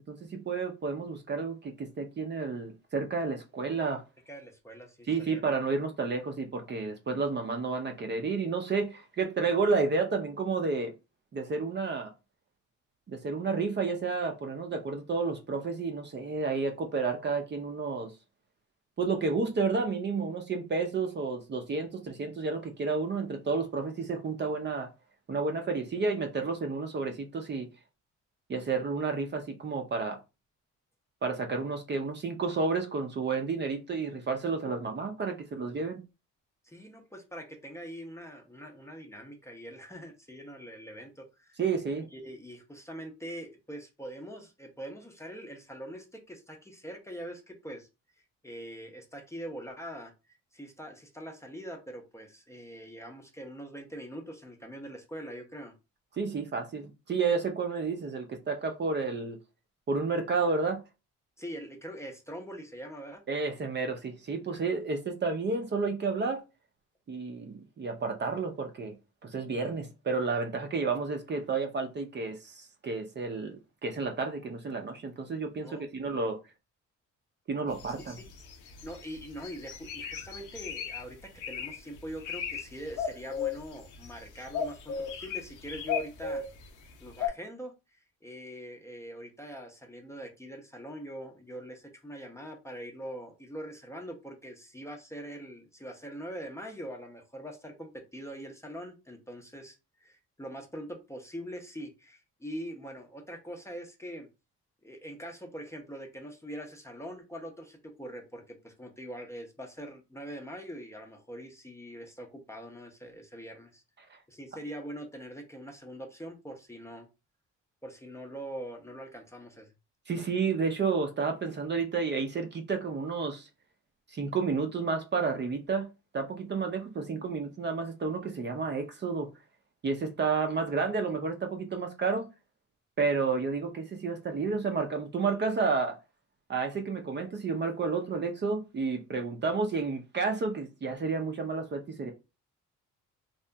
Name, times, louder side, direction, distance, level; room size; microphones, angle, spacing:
voice 1, 0.1-4.0 5.1-10.9 11.3-12.1 13.1-18.1 19.0-24.9 25.3-27.7 28.5-30.2 31.2-36.0 41.6-42.1 56.2-59.4 59.9-60.8 63.3-66.4 67.1-68.9 69.2-76.4 77.5-78.2 114.1-114.2 120.1-123.5 124.1-125.9 126.1-129.3 129.8-132.3 133.0-136.0 136.5-142.1, right 4 dB, 35° right, 0.5 m, -31 dB
voice 2, 4.3-5.4 36.6-41.6 42.1-47.9 48.1-55.7 61.4-63.2 75.6-75.9 78.0-78.3 78.8-81.2 81.5-86.4 87.0-99.7 100.0-104.3 104.8-113.8 114.3-117.1 117.8-119.7, equal, 10° left, 0.6 m, -43 dB
sound 1, 77.8-79.0 79.4-81.0 81.4-81.8 82.1-82.6 82.9-84.2 84.5-86.6 87.2-87.3, left 7 dB, 85° left, 0.7 m, -34 dB
2.7 x 2.4 x 2.2 m
cardioid pair, 90°, 30 cm